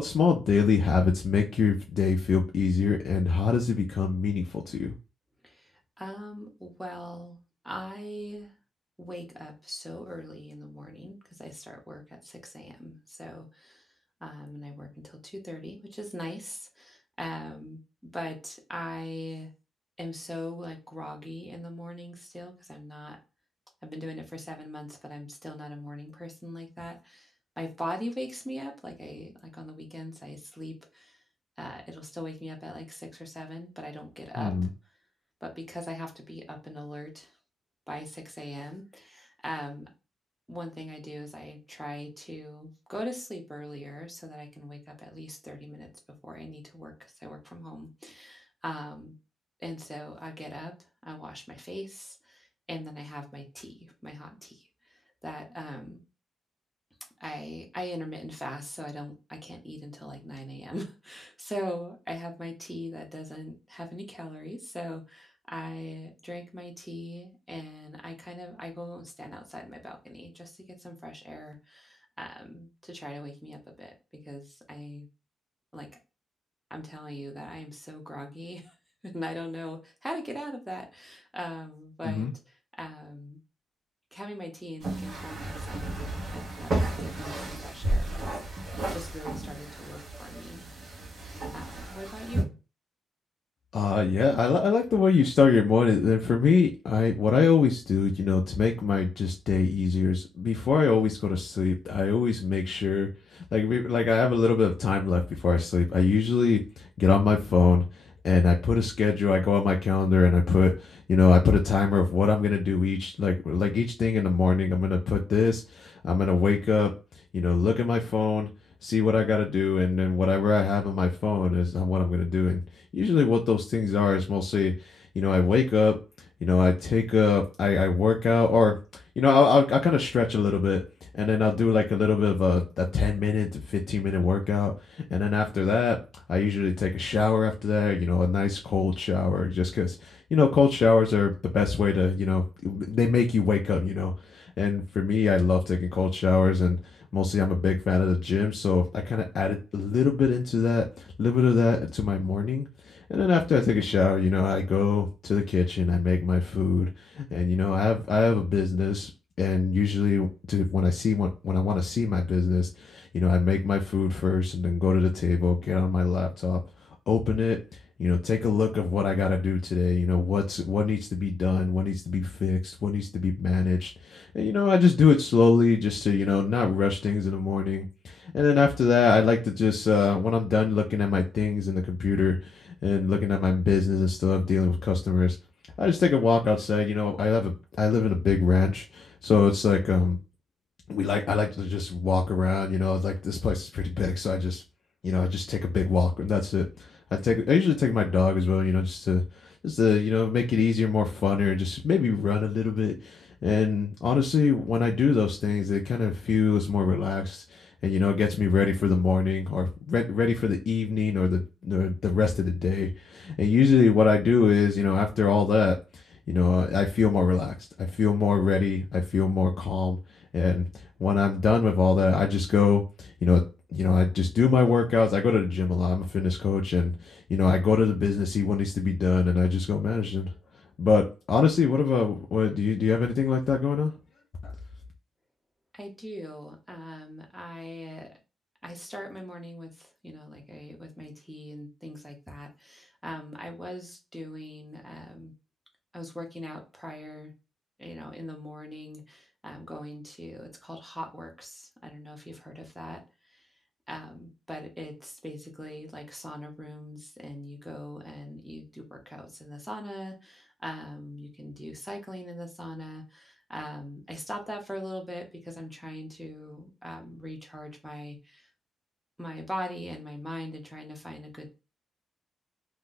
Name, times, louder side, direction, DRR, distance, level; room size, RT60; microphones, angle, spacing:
voice 1, 0.0-4.9 34.4-34.7 82.0-82.3 93.7-116.9 117.3-118.5 118.8-122.6 122.9-126.0 126.4-136.0 136.3-146.8 147.1-159.1 159.4-166.6 167.1-167.6 168.0-185.4 185.8-190.2 190.9-194.6 195.0-216.0 216.3-220.0 220.3-220.7 221.0-223.4 223.7-230.3 230.8-233.9 234.4-234.5, left 5 dB, 60° left, 2 dB, 0.4 m, -24 dB
voice 2, 5.4-7.4 7.6-8.5 9.0-13.9 14.2-17.8 18.1-19.5 20.0-23.2 23.8-31.2 31.6-34.7 35.4-37.3 37.9-39.9 40.5-45.9 46.2-49.1 49.6-50.7 51.0-56.0 57.2-75.1 75.7-75.9 76.7-78.7 79.0-83.4 84.1-85.9 86.3-90.9 91.5-92.6 235.7-238.1 238.6-245.3 245.9-247.3 247.8-253.0 253.3-253.5 253.9-268.5 269.2-271.5, equal, 5° right, 2 dB, 0.7 m, -41 dB
sound 1, 84.8-92.4, right 1 dB, 55° right, 1.0 m, -33 dB
2.5 x 2.1 x 3.8 m, 0.31 s
cardioid pair, 130°, 0 cm